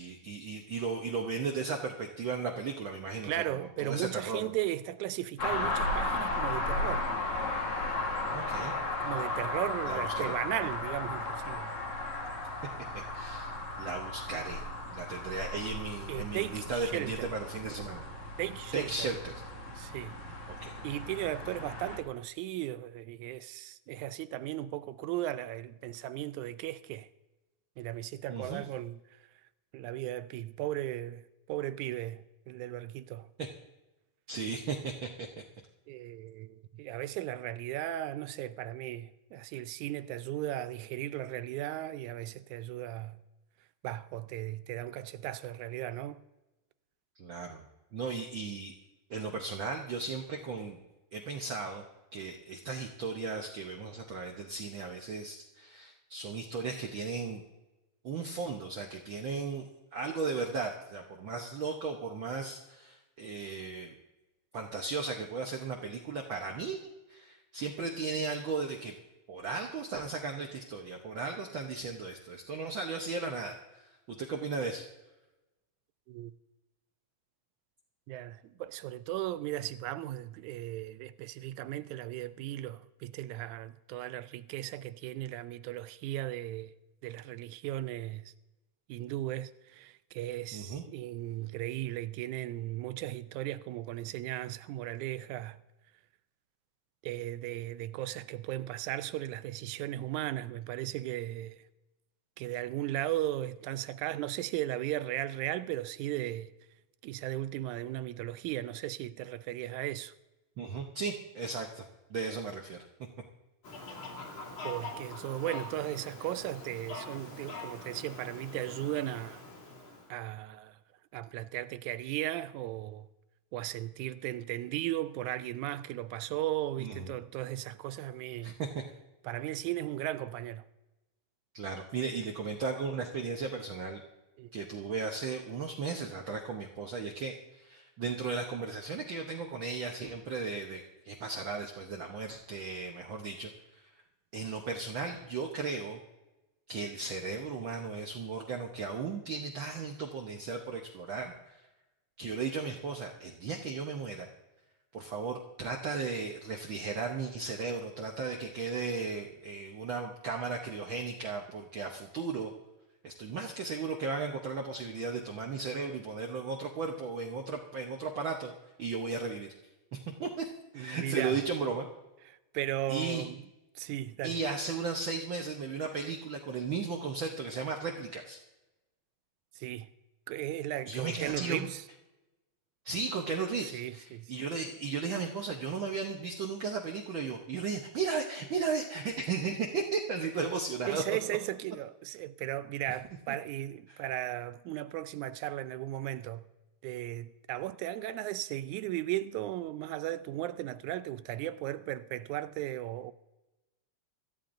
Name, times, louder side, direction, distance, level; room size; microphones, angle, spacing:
voice 1, 0.0-4.5 8.3-8.8 9.9-10.3 12.9-14.6 14.9-18.0 18.7-19.3 20.5-20.7 28.3-28.6 33.4-33.5 34.3-35.3 47.2-47.6 47.9-48.7 49.1-50.8 51.1-51.8 52.1-57.4 58.0-59.7 59.9-63.9 64.5-68.9 69.3-73.8 74.1-74.8 90.5-90.8 110.6-111.8 112.1-112.8 126.8-127.1 128.4-128.8 131.5-134.0 134.5-143.8 144.3-146.0 146.7-151.3 152.2-154.3 154.9-162.5 163.0-168.5 168.8-169.5 170.2-170.5 170.7-171.9 172.9-173.2 174.2-178.4 180.9-181.7 182.8-191.2 193.3-193.4 193.9-194.0, right 4 dB, 65° right, 1.3 m, -35 dB
voice 2, 3.2-7.0 9.0-11.7 16.1-17.3 18.4-19.1 19.8-20.2 20.8-27.1 27.8-29.0 29.7-33.3 35.9-43.2 43.8-46.2 76.1-76.3 78.1-86.7 87.0-88.3 88.9-95.6 97.0-101.6 102.4-106.5 107.0-110.1 114.6-119.4 120.1-120.8 121.1-123.1 123.5-128.6 129.2-130.6 134.4-134.5 170.8-171.4 172.3-173.4 173.8-174.4 179.6-179.9 180.3-181.8 183.6-184.3 190.9-196.5 196.8-203.1, right 14 dB, 85° right, 2.0 m, -36 dB
sound 1, 5.4-22.0, left 2 dB, 75° left, 3.5 m, -35 dB
Fowl, 113.6-120.1, left 3 dB, 55° left, 3.7 m, -44 dB
26.5 x 14.5 x 2.6 m
omnidirectional pair, 3.4 m